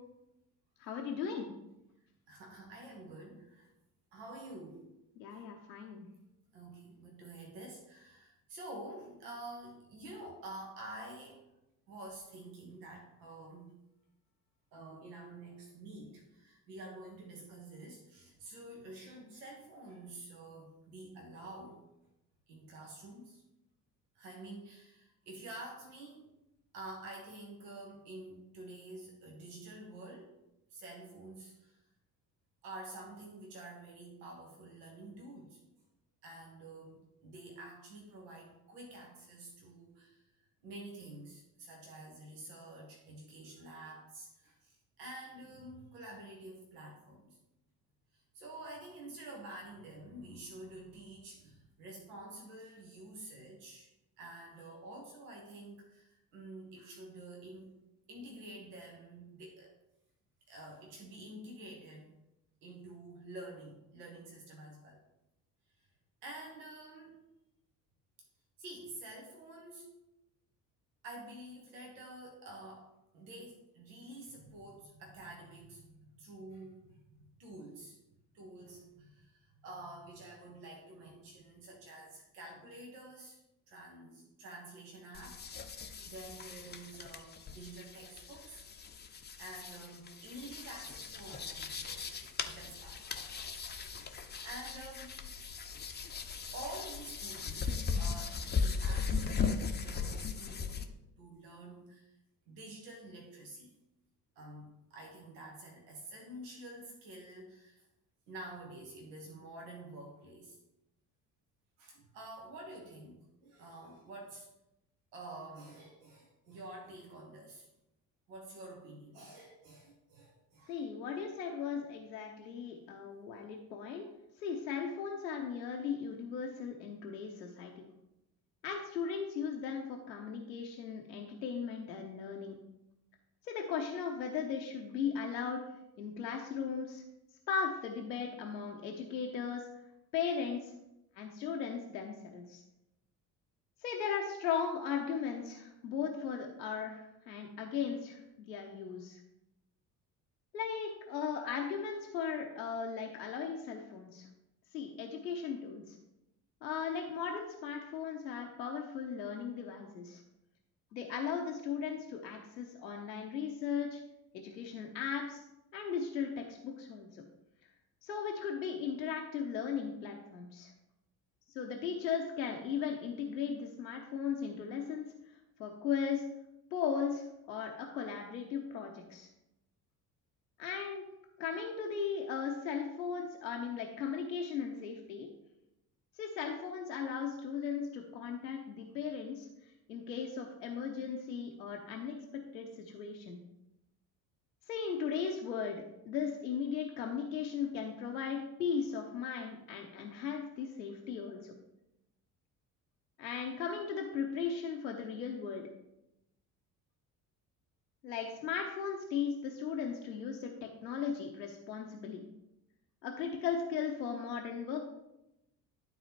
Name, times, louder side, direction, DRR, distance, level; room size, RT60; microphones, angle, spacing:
voice 1, 0.8-1.5 5.2-6.1 120.7-124.1 124.4-127.8 128.6-132.6 133.5-135.6 136.0-137.0 137.5-139.7 140.1-140.7 141.2-142.6 143.8-149.2 150.5-154.3 154.7-156.0 156.6-160.2 160.9-164.0 164.3-165.4 165.7-167.2 168.0-170.7 171.5-175.1 175.6-176.3 176.7-179.3 180.6-181.1 181.4-185.3 186.2-189.5 189.9-193.4 194.7-201.5 203.2-205.7 208.0-212.2 213.0-214.8, left 7 dB, 80° left, 1 dB, 0.8 m, -37 dB
voice 2, 2.3-3.7 4.1-4.8 5.3-5.4 6.5-11.5 11.9-13.7 14.7-21.8 22.5-23.4 24.1-26.3 26.7-30.4 30.7-31.8 32.6-35.6 36.2-40.2 40.6-47.4 48.1-53.9 54.2-57.8 58.1-59.7 60.5-62.1 62.6-65.0 66.2-67.2 68.6-70.0 71.0-78.0 78.3-83.4 83.7-88.7 89.4-93.6 93.9-95.2 95.6-95.7 96.5-100.8 101.2-102.1 102.5-103.7 104.3-107.9 108.3-110.6 111.8-114.5 115.1-117.7 118.3-120.8, right 2 dB, 70° right, 0 dB, 1.4 m, -49 dB
sound 1, 85.1-100.9, left 5 dB, 20° left, 0.7 m, -38 dB
12.0 x 4.0 x 3.0 m, 0.88 s
figure-of-eight pair, 50°, 50 cm